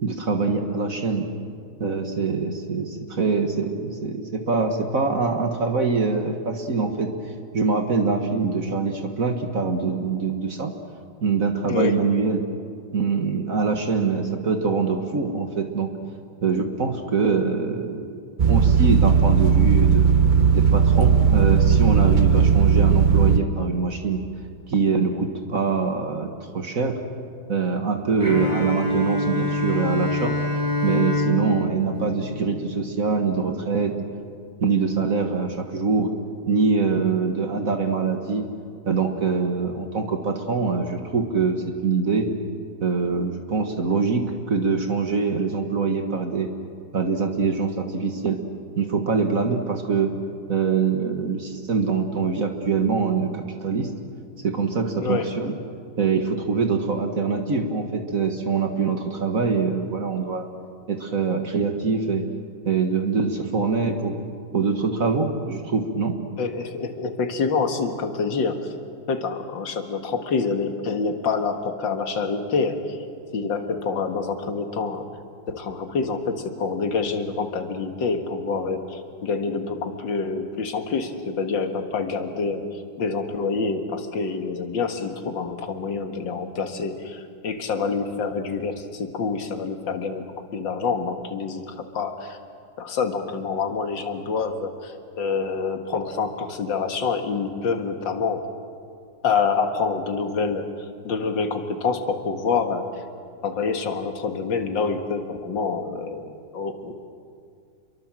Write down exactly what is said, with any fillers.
de travailler à la chaîne. Euh, c'est c'est- c'est très, c'est c'est- c'est pas, c'est pas un, un travail euh, facile en fait. Je me rappelle d'un film de Charlie Chaplin qui parle de, de, de ça, hum, d'un travail Oui, manuel hum, à la chaîne. Ça peut te rendre fou en fait. Donc, euh, je pense que euh, aussi d'un point de vue de- des patrons, euh, si on arrive à changer un employé par une machine qui euh, ne coûte pas trop cher, euh, un peu à la maintenance bien sûr et à l'achat. Mais sinon, elle n'a pas de sécurité sociale, ni de retraite, ni de salaire euh, chaque jour, ni euh, de, un d'arrêt maladie. Euh, Donc, euh, en tant que patron, euh, je trouve que c'est une idée, euh, je pense, logique que de changer les employés par des, par des intelligences artificielles. Il ne faut pas les blâmer parce que euh, le système dont on vit actuellement, le capitaliste, c'est comme ça que ça oui. fonctionne. Et il faut trouver d'autres alternatives. En fait, euh, si on n'a plus notre travail, euh, voilà, on doit être euh, créatif et, et de, de se former pour, pour d'autres travaux, je trouve, non? Et- eff- Effectivement aussi, comme tu as dit, hein, en fait, un, un chef d'entreprise, elle est, elle n'est pas là pour faire la charité. S'il a fait pour, euh, dans un premier temps, cette entreprise, en fait, c'est pour dégager une rentabilité et pouvoir euh, gagner de beaucoup plus, plus en plus. C'est-à-dire, il va pas garder euh, des employés parce qu'il les aime bien s'il trouve un autre moyen de les remplacer et que ça va lui faire réduire ses coûts et ça va lui faire gagner beaucoup plus d'argent. Donc, il n'hésitera pas faire ça. Donc, euh, normalement, les gens doivent euh, prendre ça en considération. Ils peuvent notamment euh, apprendre de nouvelles, de nouvelles compétences pour pouvoir euh, travailler sur un autre domaine là où ils peuvent vraiment euh,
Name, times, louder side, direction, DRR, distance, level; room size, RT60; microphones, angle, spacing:
voice 1, 0.0-1.3 1.8-7.1 7.5-10.7 11.2-12.4 12.9-15.9 16.4-18.2 18.5-20.1 20.5-24.2 24.7-26.3 26.5-27.0 27.5-30.4 30.8-33.9 34.6-36.1 36.5-38.4 38.9-42.3 42.8-46.5 46.9-48.4 48.8-50.2 50.5-53.9 54.4-55.5 56.0-60.5 60.9-62.3 62.7-64.2 64.5-66.2, right 4 dB, 50° right, 5 dB, 1.9 m, -24 dB
voice 2, 11.7-12.0 55.0-55.3 66.4-68.7 69.1-73.0 73.3-75.1 75.5-92.4 92.8-98.5 99.2-102.9 103.4-106.9, left 4 dB, 80° left, 6 dB, 2.4 m, -27 dB
sound 1, 18.4-23.4, right 6 dB, 70° right, 0.4 m, -17 dB
Bowed string instrument, 28.2-33.1, left 1 dB, 25° right, 3.4 m, -26 dB
27.5 x 23.0 x 7.6 m, 2.3 s
omnidirectional pair, 2.0 m